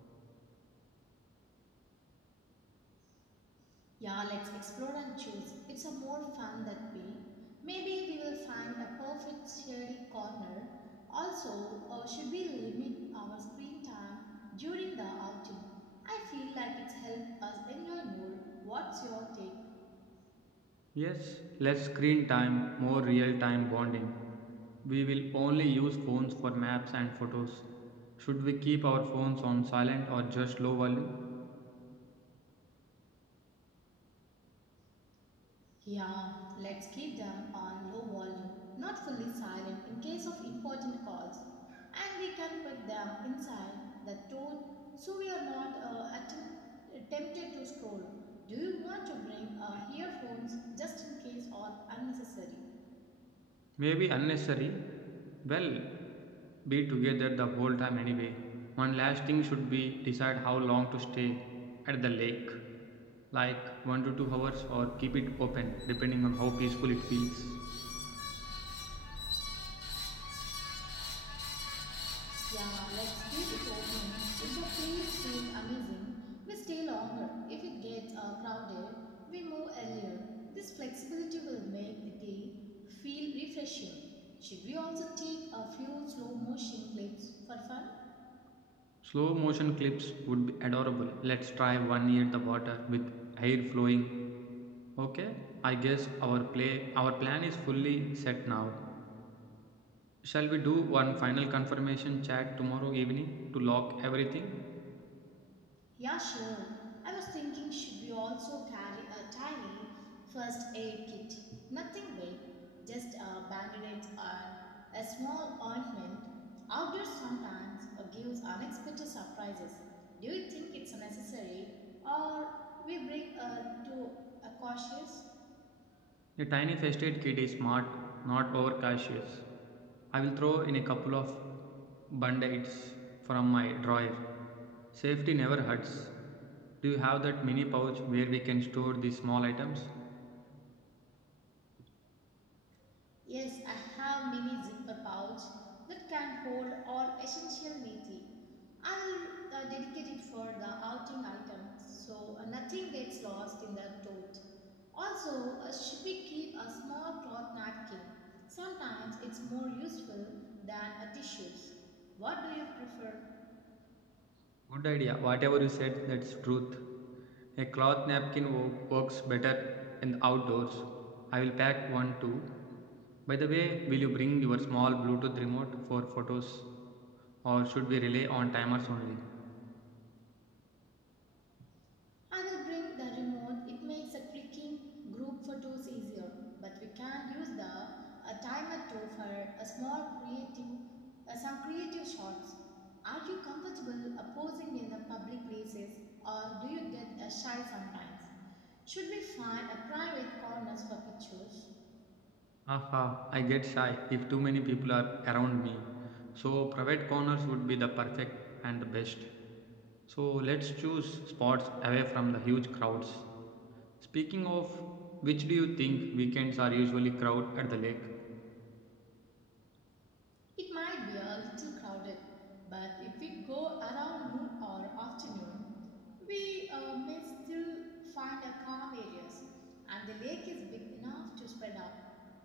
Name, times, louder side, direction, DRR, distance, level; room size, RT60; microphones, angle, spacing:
voice 1, 4.0-7.2 7.6-10.7 11.1-14.2 14.5-15.7 16.0-19.5 35.8-41.4 41.9-43.8 44.0-44.6 45.0-46.5 46.9-48.1 48.5-52.6 72.5-79.0 79.3-80.2 80.5-82.5 82.9-84.0 84.4-87.9 106.0-106.7 107.0-111.4 111.7-112.4 112.8-114.6 114.9-116.2 116.7-119.8 120.2-121.7 122.0-122.5 122.8-124.1 124.4-125.2 143.2-145.5 145.9-148.3 148.8-154.4 154.9-158.1 158.5-160.3 160.6-161.7 162.2-163.2 182.3-186.3 186.6-190.8 191.3-192.5 193.0-195.9 196.2-198.2 198.9-201.7 220.6-222.2 222.7-225.7 226.2-229.4 229.8-231.9, right 1 dB, 25° right, 2 dB, 0.5 m, -42 dB
voice 2, 20.9-24.1 24.8-27.6 28.2-31.1 41.7-41.8 53.8-54.8 55.4-55.9 56.6-58.4 58.8-61.4 61.8-62.6 63.3-67.6 89.0-93.1 93.4-94.1 95.0-98.8 100.2-104.6 126.4-127.9 128.2-129.4 130.1-131.3 132.1-132.9 133.3-134.2 135.0-136.0 136.8-139.9 164.7-166.7 167.6-169.7 170.0-170.8 171.3-172.5 173.3-176.6 177.4-179.2 202.7-205.9 206.4-208.3 208.6-209.3 210.2-213.2 214.1-214.8 215.2-218.0, right 5 dB, 80° right, 8 dB, 0.3 m, -32 dB
sound 1, 64.2-75.4, left 3 dB, 60° left, 1.1 m, -42 dB
16.5 x 6.2 x 2.8 m, 2.6 s
head